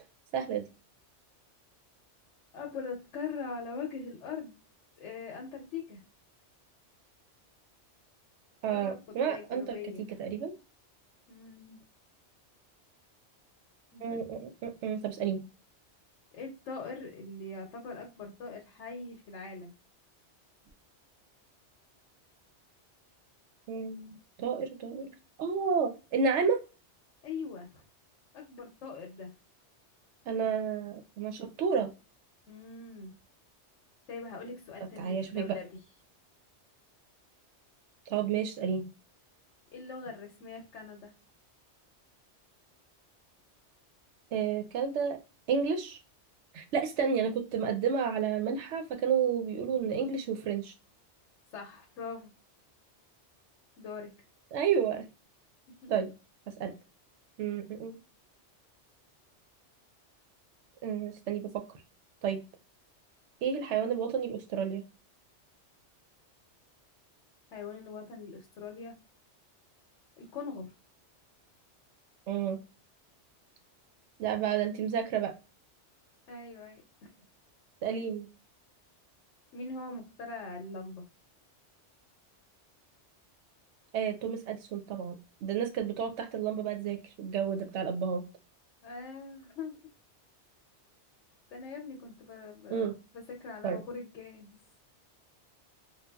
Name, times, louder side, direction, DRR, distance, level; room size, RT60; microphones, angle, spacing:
voice 1, 0.3-0.6 8.6-10.5 14.0-15.4 23.7-26.6 30.3-31.9 35.0-35.6 38.1-38.8 44.3-45.2 45.5-46.0 46.5-50.7 54.5-55.0 55.9-56.1 56.6-56.7 57.4-58.0 60.8-61.6 62.2-62.4 63.4-64.9 72.3-72.6 74.2-75.3 77.8-78.3 83.9-88.2 92.7-92.9 93.6-93.8, right 7 dB, 80° right, 7 dB, 0.9 m, -31 dB
voice 2, 2.5-4.5 5.0-6.0 8.7-8.9 9.3-10.1 11.3-11.8 13.9-14.2 16.3-19.7 27.2-27.8 28.3-29.3 32.5-33.1 34.1-35.7 39.7-41.1 51.5-52.3 53.8-54.1 55.8-55.9 67.5-68.9 70.2-70.7 76.3-77.1 79.5-81.1 88.8-89.8 91.5-92.9 93.1-94.6, left 4 dB, 85° left, 1 dB, 1.0 m, -42 dB
3.2 x 2.2 x 2.2 m, 0.30 s
omnidirectional pair, 1.2 m